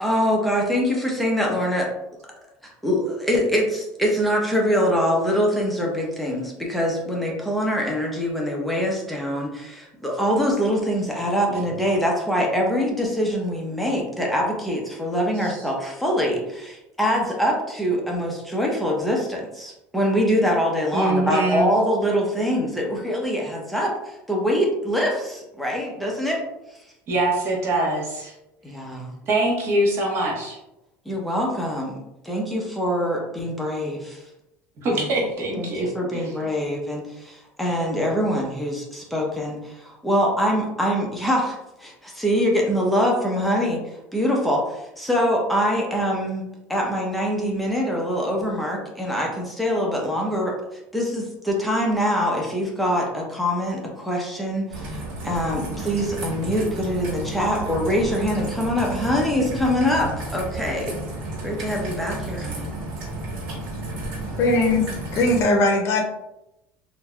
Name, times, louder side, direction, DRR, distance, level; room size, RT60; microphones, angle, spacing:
voice 1, 0.0-1.9 2.6-26.4 28.6-29.1 31.1-34.2 34.9-35.0 35.5-46.4 46.7-50.6 50.9-61.0 61.4-62.7, equal, ahead, -2 dB, 0.7 m, -24 dB
voice 2, 20.9-21.7 27.1-28.3 29.3-30.6 34.8-36.5, right 1 dB, 45° right, -2 dB, 1.1 m, -24 dB
Raindrop / Trickle dribble, 54.7-65.4, right 2 dB, 80° right, 1.4 m, -32 dB
voice 3, 64.4-64.8 65.1-66.0, left 2 dB, 50° left, 2 dB, 0.6 m, -19 dB
3.8 x 2.7 x 2.2 m, 0.90 s
cardioid pair, 135°, 6 cm